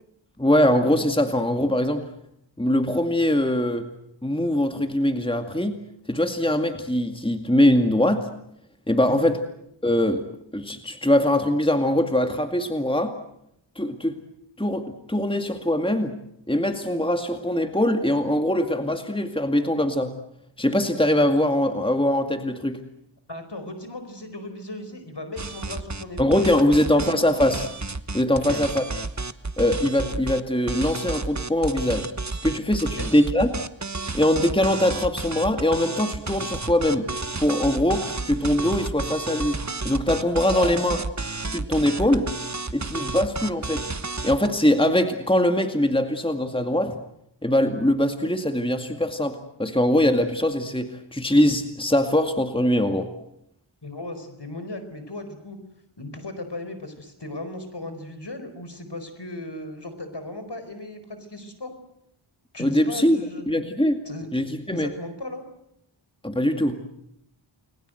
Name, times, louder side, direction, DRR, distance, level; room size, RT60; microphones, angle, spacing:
voice 1, 0.4-2.1 2.6-3.9 4.2-5.7 6.1-8.3 8.9-9.4 9.8-10.2 10.5-13.1 13.8-14.2 14.6-16.2 16.5-20.2 20.6-22.8 26.2-27.7 28.1-28.8 29.6-32.1 32.4-33.5 34.1-37.1 37.4-39.6 39.8-41.0 41.5-42.3 42.7-43.9 44.2-47.0 47.4-53.1 62.6-64.0 64.3-64.9 66.2-66.8, left 1 dB, 10° left, 6 dB, 2.2 m, -22 dB
voice 2, 23.3-27.2 28.3-28.6 32.8-33.1 40.5-41.1 53.8-55.6 56.0-61.7 62.5-63.7 64.1-64.3 64.7-65.4, left 1 dB, 60° left, 8 dB, 4.7 m, -36 dB
sound 1, 25.4-30.4 30.7-44.5, right 3 dB, 35° right, 1.2 m, -31 dB
30.0 x 21.5 x 8.0 m, 0.78 s
wide cardioid pair, 45°, 47 cm